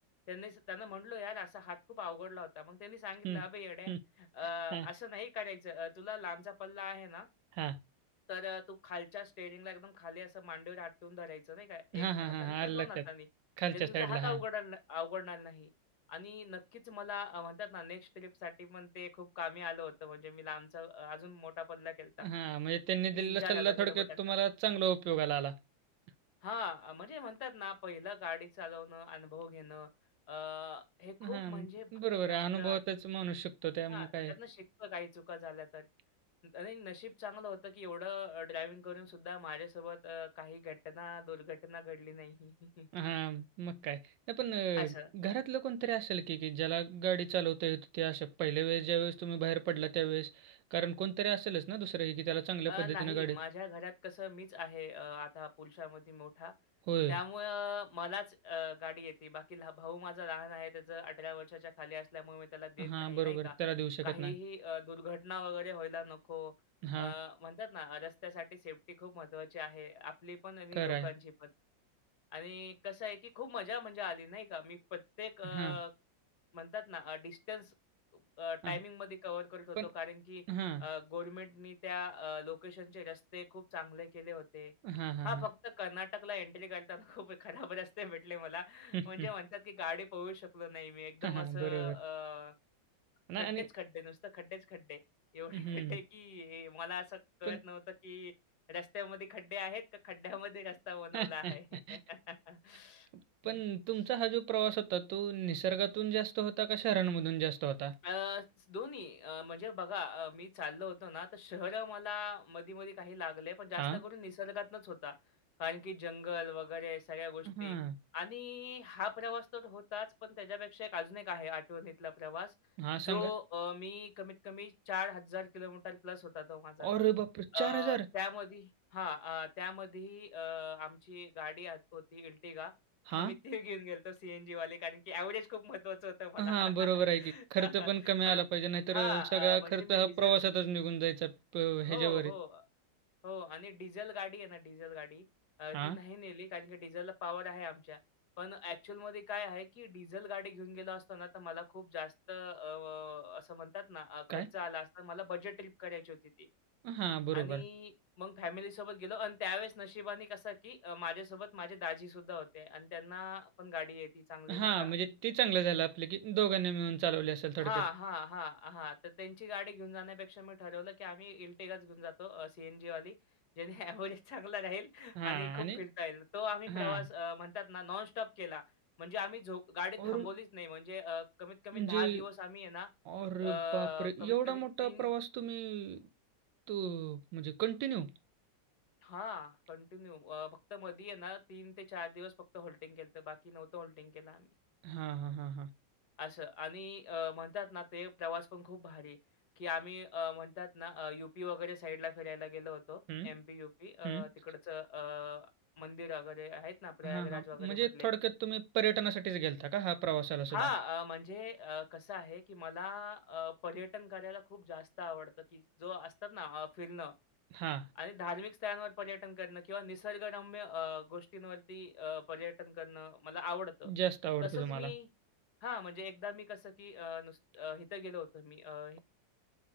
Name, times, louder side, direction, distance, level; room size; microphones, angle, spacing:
voice 1, 0.3-7.3 8.3-13.3 13.7-15.7 16.1-22.3 23.2-24.0 26.4-29.9 30.3-31.9 32.3-32.8 33.9-35.9 36.5-42.9 44.7-45.1 52.7-56.5 57.1-63.5 64.0-66.5 66.9-71.5 72.3-75.9 76.5-77.7 78.4-80.4 80.8-84.7 85.2-92.5 93.4-95.0 95.3-98.3 98.7-103.1 103.4-103.6 108.0-115.1 115.6-117.8 118.1-122.5 123.0-126.9 127.5-132.7 133.1-136.9 137.2-138.4 138.9-140.4 141.8-142.6 143.2-145.2 145.6-148.0 148.4-156.5 157.3-157.9 158.2-164.9 167.6-173.1 173.6-178.6 179.0-182.9 183.4-185.1 189.0-194.5 196.2-199.2 199.6-205.5 205.8-208.1 210.5-217.1 218.0-223.9 224.4-225.1 225.6-229.0, left 6 dB, 60° left, 1.3 m, -42 dB
voice 2, 11.9-13.0 13.6-14.4 22.2-25.6 31.2-31.7 31.9-34.3 42.9-44.0 44.3-53.4 56.9-57.2 62.8-64.3 66.8-67.1 70.7-71.1 75.5-75.8 78.6-78.8 79.8-79.9 80.5-80.8 84.8-85.4 88.9-89.3 91.2-92.0 93.3-93.7 95.5-96.0 97.5-97.6 101.1-101.5 101.9-102.0 103.4-107.9 113.8-114.0 117.5-118.0 122.8-123.3 126.8-128.0 133.1-133.3 136.4-142.3 145.7-146.0 154.3-154.5 156.8-157.6 164.5-167.7 175.2-175.8 176.7-177.1 180.0-180.3 181.7-182.2 183.1-186.1 186.7-188.1 194.8-195.7 203.1-203.3 204.0-204.2 207.0-210.6 217.5-217.8 223.9-224.9, right 10 dB, 75° right, 1.3 m, -34 dB
7.5 x 3.2 x 4.5 m
omnidirectional pair, 2.1 m